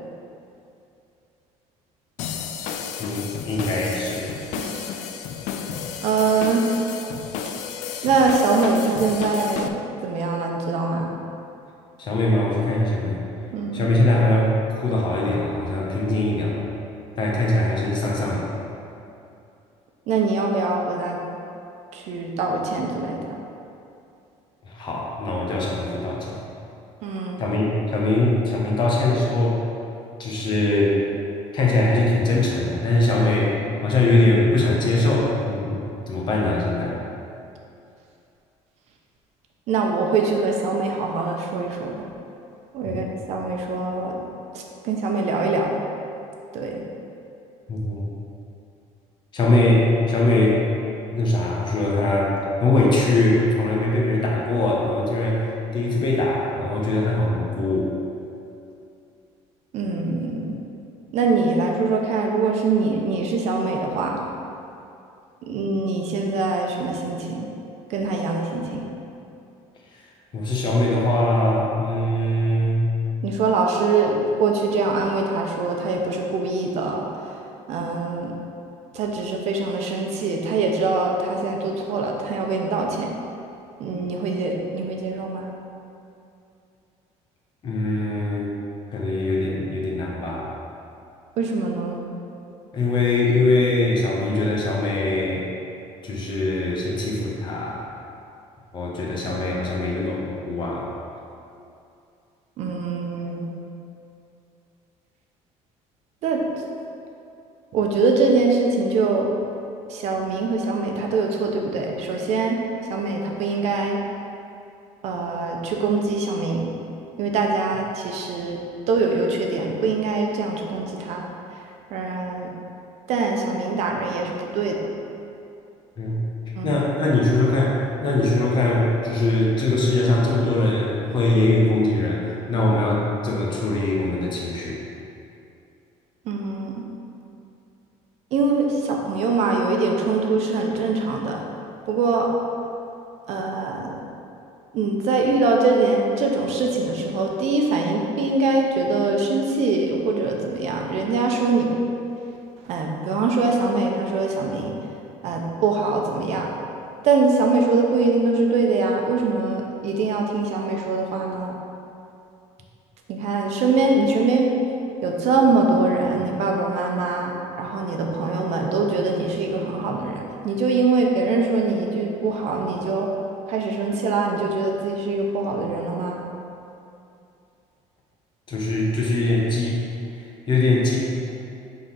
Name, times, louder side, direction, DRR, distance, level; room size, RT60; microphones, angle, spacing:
sound 1, 2.2-9.7, left 7 dB, 75° left, 0.4 m, -32 dB
voice 1, 3.0-4.3 12.0-13.2 13.7-16.6 17.2-18.5 24.6-26.4 27.4-29.6 30.2-31.0 31.5-33.6 33.8-37.0 42.8-43.0 47.7-48.0 49.3-50.6 51.1-57.9 70.3-72.9 87.6-88.5 88.9-90.5 92.7-95.5 96.0-97.9 98.7-100.9 126.0-126.2 126.6-134.8 178.5-179.8 180.5-181.0, left 2 dB, 40° left, -2 dB, 1.2 m, -22 dB
voice 2, 6.0-6.7 8.0-11.1 13.5-13.9 20.1-21.2 21.9-23.2 27.0-27.4 39.7-42.0 42.7-44.2 44.5-45.7 46.5-46.8 59.7-60.5 61.1-64.2 65.4-67.5 67.9-68.8 73.2-77.1 77.7-78.3 78.9-83.2 83.8-85.5 91.4-92.1 102.6-103.5 106.2-106.7 107.7-109.3 109.9-112.6 112.9-114.0 115.0-116.7 117.2-118.6 118.9-121.6 121.9-122.5 123.1-124.9 126.6-126.8 136.2-136.8 138.3-141.4 141.9-142.3 143.3-143.9 144.7-151.7 152.6-154.7 155.2-156.5 157.0-161.6 163.1-164.5 165.0-167.3 167.6-173.1 173.5-176.2, right 3 dB, 60° right, 1 dB, 0.9 m, -23 dB
5.3 x 4.0 x 5.7 m, 2.6 s
cardioid pair, 145°, 12 cm